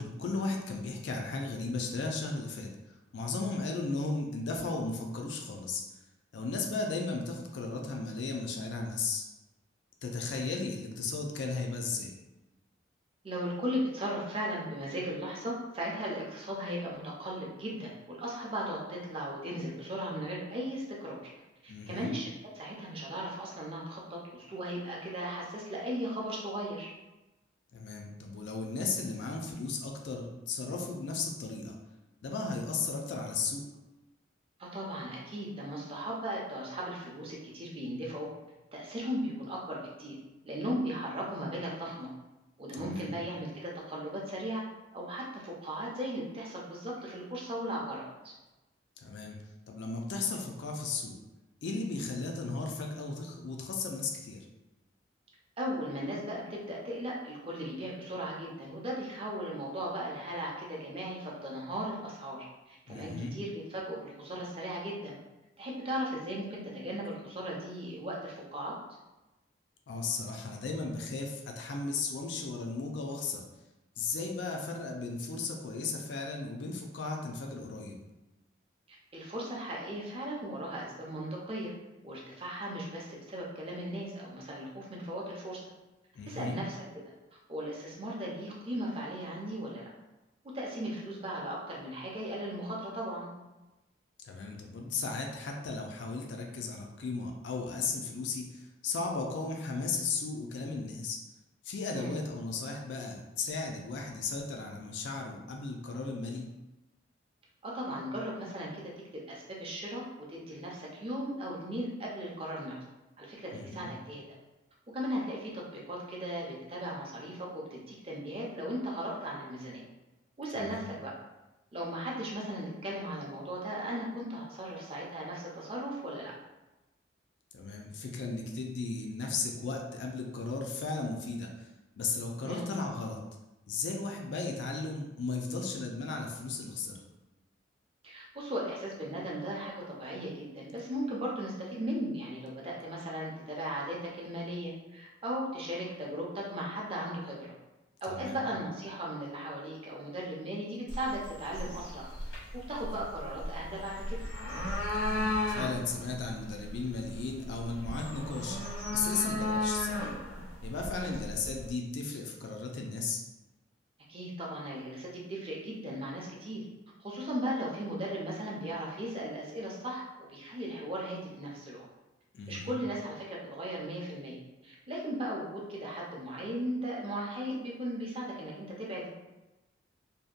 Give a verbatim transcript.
كل واحد كان بيحكي عن حاجة غريبة اشتراها الشهر اللي فات. معظمهم قالوا إنهم اندفعوا ومفكروش خالص. لو الناس بقى دايما بتاخد قراراتها المالية من مشاعرها بس، تتخيلي الاقتصاد كان هيبقى ازاي؟ لو الكل بيتصرف فعلا بمزاج اللحظة ساعتها الاقتصاد هيبقى متقلب جدا والأسعار بقى تقعد تطلع وتنزل بسرعة من غير أي استقرار. كمان مهم. الشركات ساعتها مش هتعرف أصلا إنها تخطط والسوق هيبقى كده حساس لأي خبر صغير. تمام. طب ولو الناس اللي معاهم فلوس أكتر تصرفوا بنفس الطريقة، ده بقى هيأثر أكتر على السوق؟ اه طبعا أكيد لما الصحاب بقى بتوع أصحاب الفلوس الكتير بيندفعوا تأثيرهم بيكون أكبر بكتير لأنهم بيحركوا مبالغ ضخمة، وده ممكن تمام. بقى يعمل كده تقلبات سريعة أو حتى فقاعات زي اللي بتحصل بالظبط في البورصة والعقارات. تمام. طب لما بتحصل فقاعة في السوق، ايه اللي بيخليها تنهار فجأة وتخ... وتخسر ناس كتير؟ أول ما الناس بقى بتبدأ تقلق الكل بيبيع بسرعة جدا وده بيحول الموضوع بقى لهلع كده جماعي فبتنهار الأسعار. كمان مهم. كتير بيتفاجئوا بالخسارة السريعة جدا. تحب تعرف ازاي ممكن تتجنب الخسارة دي وقت الفقاعات؟ اه الصراحة أنا دايما بخاف أتحمس وأمشي ورا الموجة وأخسر. ازاي بقى أفرق بين فرصة كويسة فعلا وبين فقاعة تنفجر قريب؟ الفرصة الحقيقية فعلا وراها أسباب منطقية وارتفاعها مش بس بسبب كلام الناس أو مثلا الخوف من فوات الفرصة. اسأل مهم. نفسك كده، هو الاستثمار ده ليه قيمة فعلية عندي ولا لأ؟ وتقسيم الفلوس بقى على أكتر من حاجة يقلل المخاطرة طبعا. تمام. طب برضه ساعات حتى لو حاولت أركز على القيمة أو أقسم فلوسي، صعب أقاوم حماس السوق وكلام الناس. في مم. أدوات أو نصايح بقى تساعد الواحد يسيطر على مشاعره قبل القرار المالي؟ آه طبعًا، جرّب مثلًا كده تكتب أسباب الشرا وتدّي لنفسك يوم أو اتنين قبل القرار نفسه، على فكرة ده بيساعدك مهم. تهدى، وكمان هتلاقي في تطبيقات كده بتتابع مصاريفك وبتدّيك تنبيهات لو أنت خرجت عن الميزانية، واسأل نفسك تمام. بقى لو ما حدش مثلًا اتكلم عن الموضوع ده أنا كنت هاتصرف ساعتها نفس التصرف والّا لأ؟ تمام. الفكرة إنك تدي لنفسك وقت قبل القرار فعلا مفيدة. بس لو القرار إمم. طلع غلط، ازاي الواحد بقى يتعلم وما يفضلش ندمان على الفلوس اللي خسرها؟ بُص، هو الإحساس بالندم ده حاجة طبيعية جدًا، بس ممكن برضه نستفيد منه، يعني لو بدأت مثلًا تتابع عاداتك المالية أو تشارك تجربتك مع حد عنده خبرة. أوقات بقى تمام. النصيحة من اللي حواليك أو مدرب مالي دي بتساعدك تتعلم أسرع، وبتاخد بقى قرارات أهدى بعد كده. فعلا سمعت عن مدربين ماليين أو مجموعات نقاش، بس لسه مجربتش الصراحة. يبقى فعلا الجلسات دي بتفرق في قرارات الناس؟ أكيد طبعًا الجلسات دي بتفرق جدًا مع ناس كتير، خصوصًا بقى لو في مدرب مثلًا بيعرف يسأل الأسئلة الصح وبيخلي الحوار هادي في نفس الوقت. مش كل الناس على فكرة بتتغير مية في المية، لكن بقى وجود كده حد معين ده محايد بيكون بيساعدك إنك أنت تبعد.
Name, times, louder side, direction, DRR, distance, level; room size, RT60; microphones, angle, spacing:
voice 1, 0.0-2.8 3.1-5.8 6.3-9.2 10.0-12.1 21.7-22.1 27.7-31.8 32.2-33.6 42.7-43.1 49.0-49.4 49.7-51.2 51.6-54.5 62.9-63.3 69.9-73.4 74.0-78.0 86.1-86.6 94.2-101.2 101.6-106.5 113.5-113.9 120.6-120.9 127.5-131.7 132.0-133.2 133.7-137.0 148.1-148.4 155.0-158.6 158.9-160.1 160.6-163.2 172.3-172.8, left 4 dB, 70° left, 1 dB, 0.4 m, -35 dB
voice 2, 13.2-21.2 21.6-26.9 34.6-38.3 38.7-40.2 40.4-42.1 42.6-44.6 44.9-48.3 55.6-65.2 65.6-68.7 79.1-81.7 82.0-85.6 86.3-87.0 87.3-89.9 90.5-93.3 101.9-102.2 107.6-108.8 109.1-112.8 113.2-114.2 114.9-119.8 120.4-121.1 121.7-126.3 132.4-132.7 138.0-147.5 148.0-152.1 152.7-154.2 161.0-161.2 164.1-166.6 167.0-171.9 172.5-179.1, equal, 30° right, -3 dB, 0.5 m, -37 dB
sound 1, 150.9-161.7, left 1 dB, 85° left, 1.0 m, -35 dB
2.7 x 2.1 x 2.4 m, 1.0 s
head